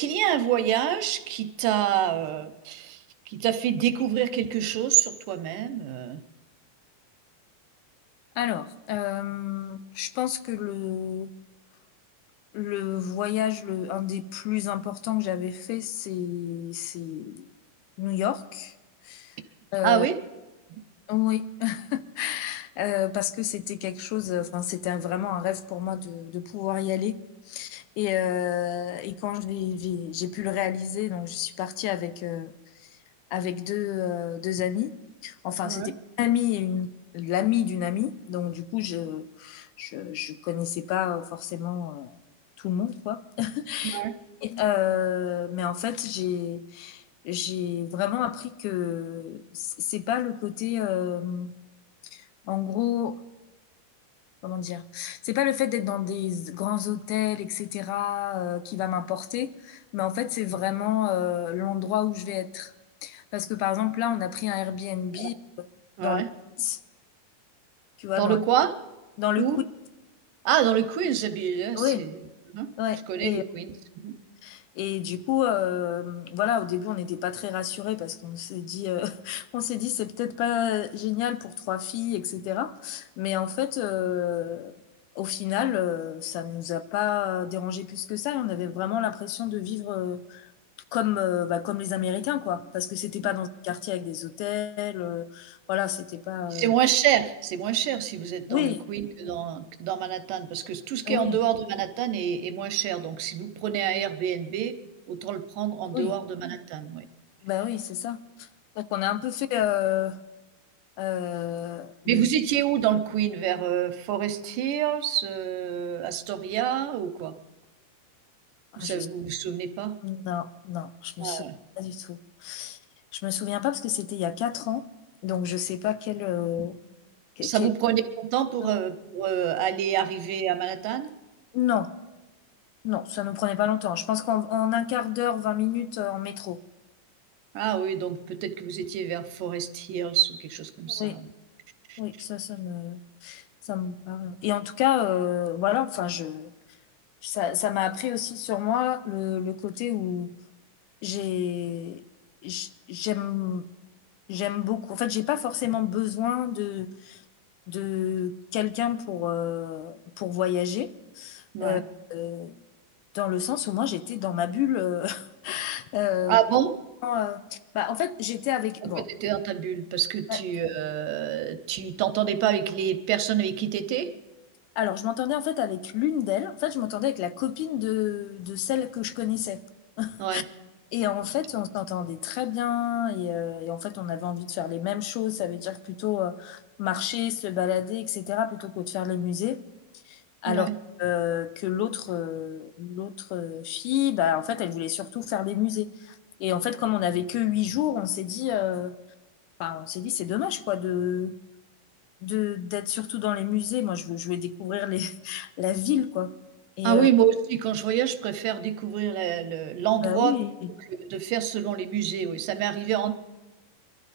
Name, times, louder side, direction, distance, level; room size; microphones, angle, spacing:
voice 1, 0.0-3.0 3.3-6.2 19.8-20.2 20.7-20.8 35.6-35.9 43.9-44.1 65.1-65.3 66.0-66.3 68.2-68.7 69.4-69.6 70.5-72.2 72.5-72.7 73.1-74.1 96.5-104.8 105.1-107.1 112.1-117.4 118.8-120.0 121.2-121.6 127.4-131.1 137.5-141.2 141.9-142.0 161.5-161.8 166.3-166.7 169.1-174.1 180.2-180.4 190.5-190.8 206.8-210.3 210.9-213.1, right 11 dB, 90° right, 2.4 m, -27 dB
voice 2, 8.4-11.3 12.5-17.5 18.0-18.7 19.0-19.4 19.7-20.1 21.1-27.2 27.5-32.5 33.3-34.9 35.2-35.9 36.2-42.2 42.6-44.0 44.4-51.5 52.1-53.2 54.4-62.7 63.0-65.7 66.0-66.2 66.6-66.8 68.0-68.4 69.2-69.5 71.7-72.1 72.8-73.4 74.4-84.8 85.2-90.5 90.9-96.7 98.5-98.8 101.1-101.4 105.9-106.2 107.4-108.5 108.8-110.2 111.0-112.3 118.7-119.1 120.0-121.4 121.8-122.8 123.1-124.9 125.2-126.8 127.4-127.7 128.6-128.7 131.5-131.9 132.8-136.6 141.0-141.2 142.0-146.5 147.2-150.3 151.0-152.0 152.4-153.6 154.3-157.2 157.7-161.8 162.1-162.6 163.2-166.4 167.0-169.1 170.3-170.4 174.8-179.6 180.0-180.4 180.9-189.6 190.1-190.7 191.0-199.0 199.6-201.4 202.2-206.3 206.8-207.1 210.0-210.7, left 11 dB, 80° left, 2.1 m, -29 dB
23.0 x 12.5 x 4.0 m
omnidirectional pair, 3.7 m